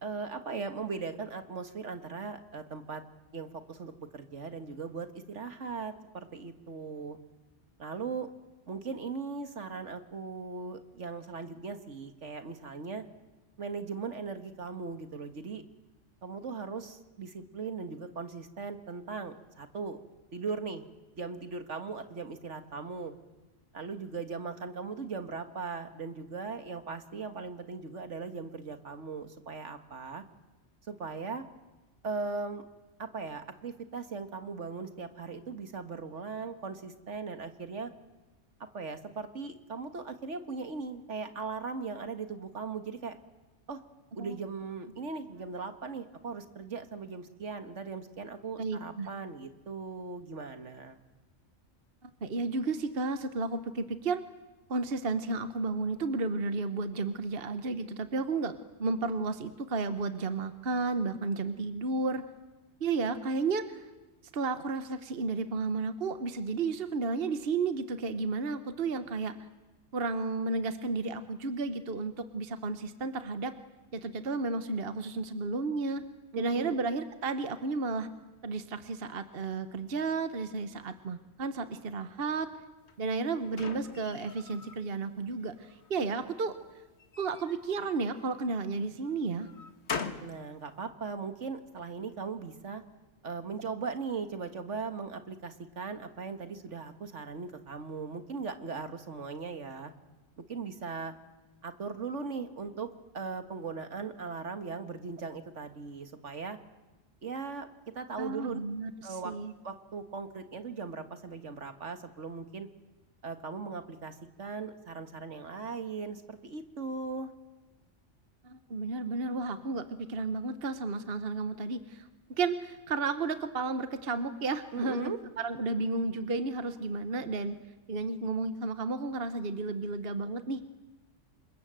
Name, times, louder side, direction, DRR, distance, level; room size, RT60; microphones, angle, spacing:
voice 1, 0.0-3.0 3.3-7.2 7.8-8.3 8.7-13.0 13.6-15.6 16.2-20.0 20.3-20.9 21.1-23.1 23.7-30.2 30.8-31.4 32.0-32.6 33.0-37.9 38.7-43.2 43.7-43.8 44.2-51.0 76.3-76.7 90.2-92.8 93.2-99.9 100.4-101.2 101.6-102.9 103.1-106.6 107.2-107.7 108.0-108.6 109.0-109.3 109.6-112.7 113.2-117.3 124.7-125.2, right 4 dB, 70° right, 8 dB, 1.9 m, -39 dB
voice 2, 48.6-49.1 52.0-54.2 54.7-58.5 58.8-62.2 62.8-63.8 64.3-69.4 69.9-73.5 73.9-76.0 76.4-78.1 78.4-82.5 83.0-86.5 87.2-89.5 108.2-109.5 118.4-127.6 127.9-130.6, right 3 dB, 50° right, 10 dB, 1.4 m, -32 dB
sound 1, 82.9-84.8 85.3-86.0 87.0-88.5 89.0-90.4, left 5 dB, 60° left, 1.7 m, -42 dB
28.0 x 25.5 x 7.6 m, 1.1 s
omnidirectional pair, 1.3 m